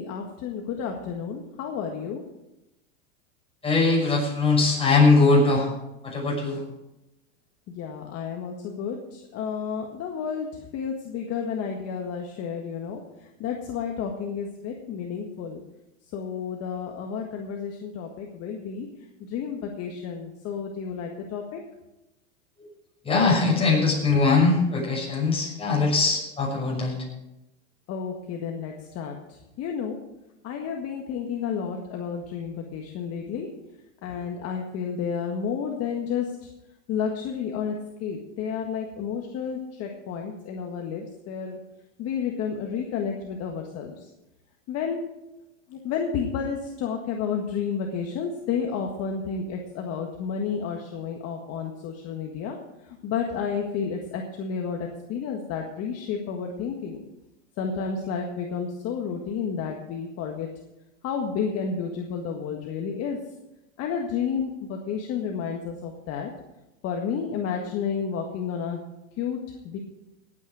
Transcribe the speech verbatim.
Afternoon, good afternoon. How are you? Hey, good afternoon. I am good. Uh, What about you? Yeah, I am also good. Uh, the world feels bigger when ideas are shared, you know. That's why talking is very meaningful. So the our conversation topic will be dream vacation. So do you like the topic? Yeah, it's an interesting one. Vacations. Yeah, let's talk about that. Okay, then let's start. You know, I have been thinking a lot about dream vacation lately, and I feel they are more than just luxury or escape. They are like emotional checkpoints in our lives where we recon- reconnect with ourselves. When when people is talk about dream vacations, they often think it's about money or showing off on social media, but I feel it's actually about experience that reshape our thinking. Sometimes life becomes so routine that we forget how big and beautiful the world really is. And a dream vacation reminds us of that. For me, imagining walking on a cute beach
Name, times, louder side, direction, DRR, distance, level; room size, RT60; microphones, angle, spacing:
voice 1, 0.0-2.2 7.7-15.6 16.1-18.9 19.2-21.6 27.9-30.0 30.4-33.5 34.0-36.3 36.9-37.7 38.0-41.6 42.0-44.1 44.7-45.1 45.7-52.6 52.9-57.0 57.6-60.5 61.0-63.2 63.8-66.3 66.8-68.8 69.2-69.4 69.6-69.8, left 6 dB, 40° left, 2 dB, 1.7 m, -31 dB
voice 2, 3.6-5.7 6.0-6.6 23.0-26.9, left 3 dB, 15° left, -2 dB, 6.3 m, -21 dB
18.0 x 9.1 x 4.9 m, 0.95 s
supercardioid pair, 125°, 38 cm